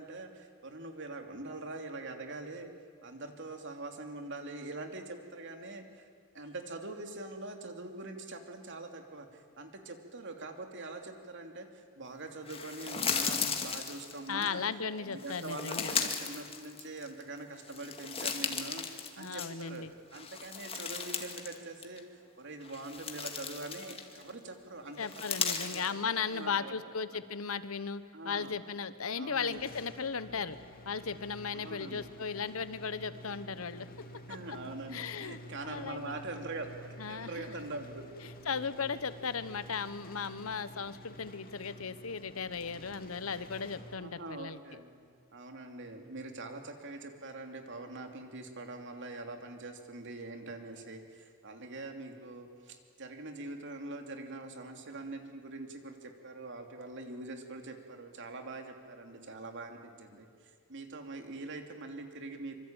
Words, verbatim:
అంటే ఎవరు నువ్వు ఇలా ఉండాలిరా, ఇలాగ ఎదగాలి, అందరితో సహవాసంగా ఉండాలి, ఇలాంటివి చెప్తారు. కానీ అంటే చదువు విషయంలో చదువు గురించి చెప్పడం చాలా తక్కువ. అంటే చెప్తారు, కాకపోతే ఎలా చెప్తారంటే బాగా చదువుకొని బాగా చూసుకోమని, అలాంటివన్నీ చెప్తారు. చిన్నప్పటి నుంచి ఎంతగానో కష్టపడి పెంచాను నిన్ను అని చెప్తారు. అంతేగాని చదువు విషయానికి వచ్చేసి ఇది బాగుంటుంది ఇలా చదువు అని ఎవరు చెప్పరు. చెప్పరు నిజంగా. అమ్మ నాన్న బాగా చూసుకో, చెప్పిన మాట విను, వాళ్ళు చెప్పిన ఏంటి, వాళ్ళు ఇంకా చిన్నపిల్లలు ఉంటారు, వాళ్ళు చెప్పిన అమ్మాయినే పెళ్లి చూసుకో, ఇలాంటివన్నీ కూడా చెప్తూ ఉంటారు వాళ్ళు. చదువు కూడా చెప్తారనమాట. మా అమ్మ సంస్కృతం టీచర్గా చేసి రిటైర్ అయ్యారు, అందువల్ల అది కూడా చెప్తూ ఉంటారు పిల్లలకి. అవునండి, మీరు చాలా చక్కగా చెప్పారండి. పవర్ నాపింగ్ తీసుకోవడం వల్ల ఎలా పనిచేస్తుంది ఏంటనేసి, అలాగే మీకు జరిగిన జీవితంలో జరిగిన సమస్యలన్నింటి గురించి కూడా చెప్పారు, వాటి వల్ల యూజెస్ కూడా చెప్పారు. చాలా బాగా చెప్పారండి, చాలా బాగా అనిపించింది. మీతో వీలైతే మళ్ళీ తిరిగి మీ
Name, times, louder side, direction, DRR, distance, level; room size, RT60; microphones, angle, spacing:
voice 1, 0.0-2.7 3.0-6.1 6.3-14.6 15.0-19.9 20.1-26.7 27.1-27.2 28.1-28.6 29.2-29.6 31.5-32.0 34.1-36.7 37.1-38.1 44.0-44.9 45.3-62.6, right 2 dB, 60° right, 4 dB, 2.9 m, -44 dB
sound 1, 12.5-14.5 15.2-17.2 17.6-19.8 20.1-21.6 21.8-22.0 22.6-24.3 25.0-25.9, left 6 dB, 30° left, 2.1 m, -36 dB
voice 2, 14.3-15.9 19.2-19.9 25.0-30.6 30.9-33.9 34.3-34.6 34.9-35.4 35.6-36.1 37.0-37.4 38.5-44.6, left 5 dB, 85° left, 14 dB, 1.1 m, -36 dB
sound 2, 29.5-44.4, equal, 45° left, 2.9 m, -50 dB
25.5 x 25.0 x 9.0 m, 2.1 s
head